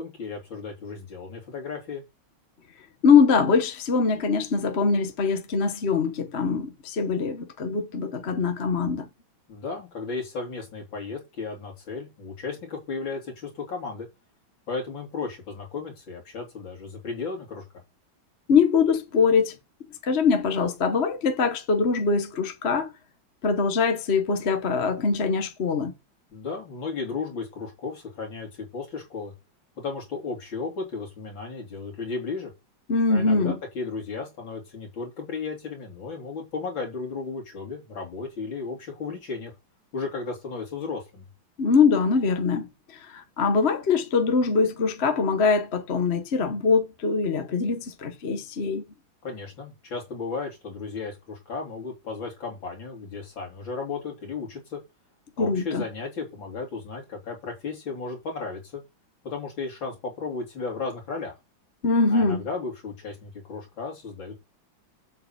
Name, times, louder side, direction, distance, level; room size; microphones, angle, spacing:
voice 1, 0.0-2.0 9.5-14.1 14.7-17.6 26.3-29.3 29.8-32.5 33.1-39.5 39.9-41.3 49.2-54.8 55.4-58.8 59.2-61.3 62.1-64.4, left 4 dB, 70° left, 4.0 m, -34 dB
voice 2, 3.0-9.1 18.5-19.5 20.0-22.9 23.4-25.9 32.9-33.6 41.6-48.8 55.4-55.8 61.8-62.4, left 5 dB, 40° left, 1.2 m, -23 dB
7.9 x 4.8 x 7.3 m
omnidirectional pair, 2.2 m